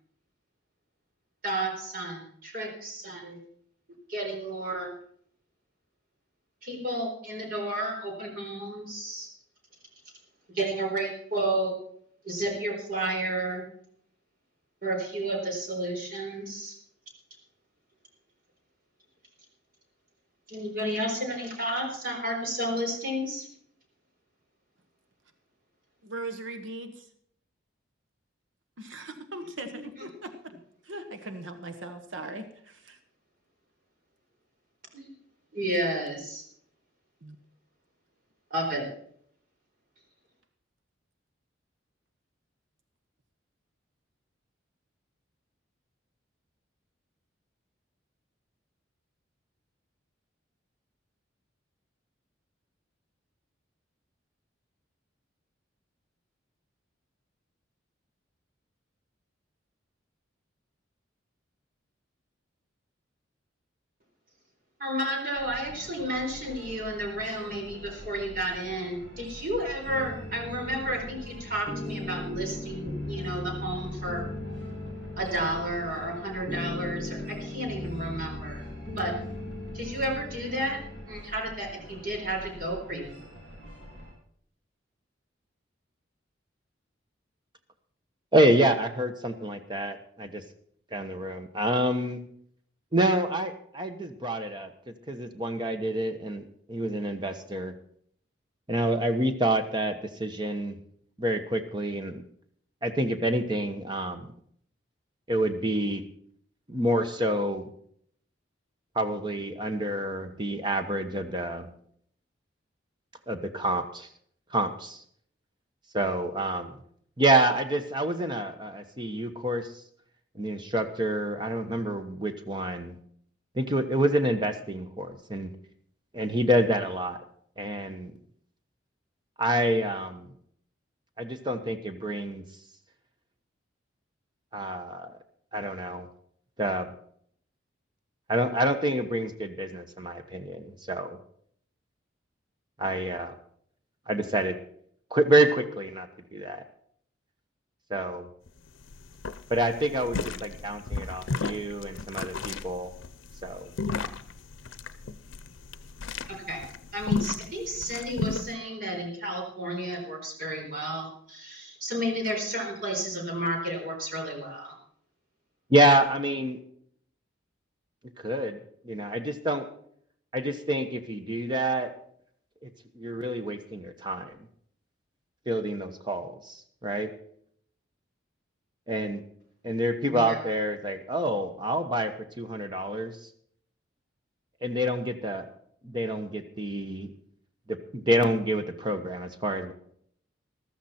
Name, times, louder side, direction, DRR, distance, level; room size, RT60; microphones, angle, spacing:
voice 1, 1.4-3.4 4.1-4.9 6.6-9.3 10.5-11.7 12.2-13.6 14.8-16.8 20.5-23.5 29.7-29.8 34.9-35.1 35.5-36.4 38.5-38.8 64.8-74.2 75.2-78.6 79.0-79.1 79.7-80.8 81.0-83.1 156.3-156.6 156.9-164.7 180.1-180.4, right 1 dB, 45° right, 0 dB, 4.2 m, -32 dB
voice 2, 26.0-27.1 28.8-30.5 30.8-33.0 37.2-37.4, right 2 dB, 85° right, 8 dB, 1.3 m, -39 dB
Methyl Swamp, 65.4-84.1, equal, 70° right, 4.8 m, -47 dB
sound 1, 69.9-81.1, left 1 dB, 5° left, 1.3 m, -38 dB
voice 3, 88.3-90.4 90.9-92.2 92.9-94.7 95.1-97.7 98.7-100.8 101.2-102.2 102.8-104.3 105.3-106.0 106.7-107.6 108.9-111.7 113.3-114.1 114.5-115.0 115.9-116.8 117.2-119.7 120.3-123.0 123.5-125.5 126.1-127.2 127.6-128.1 129.4-130.3 131.2-132.4 134.5-135.1 135.5-136.1 136.6-136.9 138.3-141.2 142.8-143.4 144.1-144.6 145.1-146.1 146.3-146.6 147.9-148.3 149.5-152.9 153.4-153.7 165.7-166.6 168.2-168.6 168.8-169.7 170.3-171.9 172.6-172.7 172.9-174.3 175.5-177.1 178.9-179.2 179.6-183.1 184.6-185.5 185.8-187.1 187.7-189.7, right 1 dB, 25° right, 7 dB, 1.1 m, -27 dB
sound 2, 148.5-148.6 148.8-149.0 149.2-158.5, left 4 dB, 85° left, 0.6 m, -33 dB
14.5 x 13.0 x 4.3 m, 0.65 s
head